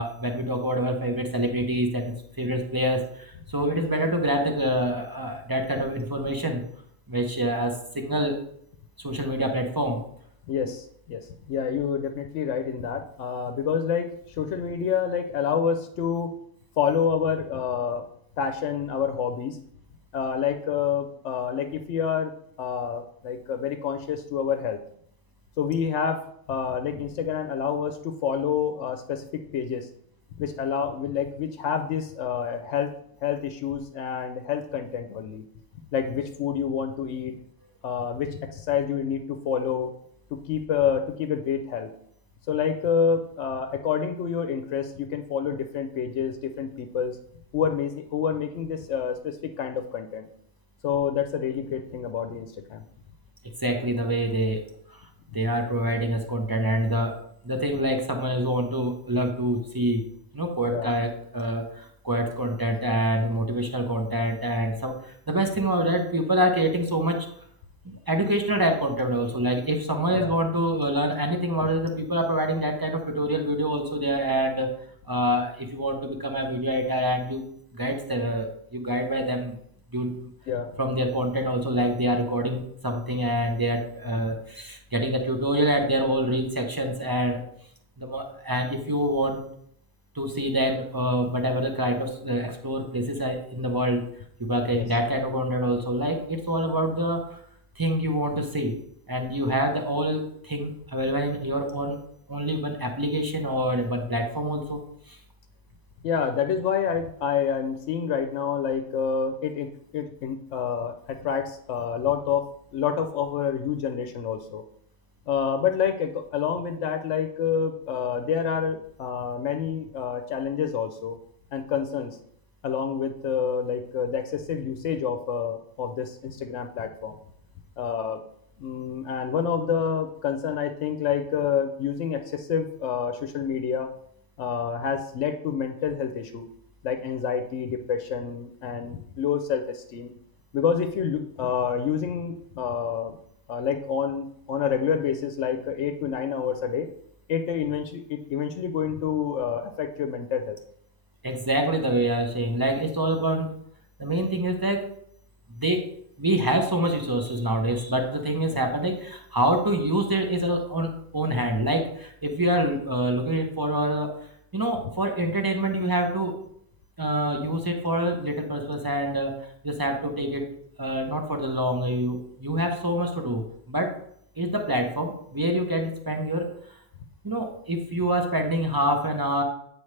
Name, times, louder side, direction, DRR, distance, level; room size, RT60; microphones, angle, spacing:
voice 1, 0.0-6.6 7.1-8.3 9.0-10.0 53.6-54.6 54.9-55.0 55.3-57.2 57.4-60.0 60.3-67.3 67.8-74.7 75.1-77.4 77.7-79.6 79.9-80.3 80.8-87.4 88.0-89.4 90.1-94.0 94.4-97.4 97.8-98.7 99.1-102.0 102.3-104.8 105.1-105.2 151.2-153.5 154.0-154.9 155.5-155.8 156.2-164.1 164.5-166.3 167.0-170.4 170.8-173.9 174.4-176.5 177.2-179.4, right 1 dB, 25° right, 3 dB, 0.6 m, -26 dB
voice 2, 10.5-16.4 16.8-18.1 18.4-19.6 20.1-22.3 22.6-24.8 25.6-29.9 30.4-32.9 33.2-35.4 35.9-37.4 37.8-39.9 40.5-41.9 42.5-47.2 47.5-50.3 50.8-52.8 60.7-60.9 70.1-70.3 80.5-80.7 84.2-84.3 94.7-94.9 106.0-114.6 115.3-121.2 121.5-122.2 122.6-127.2 127.8-128.2 128.6-133.9 134.4-136.5 136.8-140.1 140.5-143.2 143.5-146.9 147.3-150.6, left 7 dB, 75° left, 7 dB, 0.9 m, -28 dB
8.6 x 4.9 x 3.2 m, 0.68 s
omnidirectional pair, 1.3 m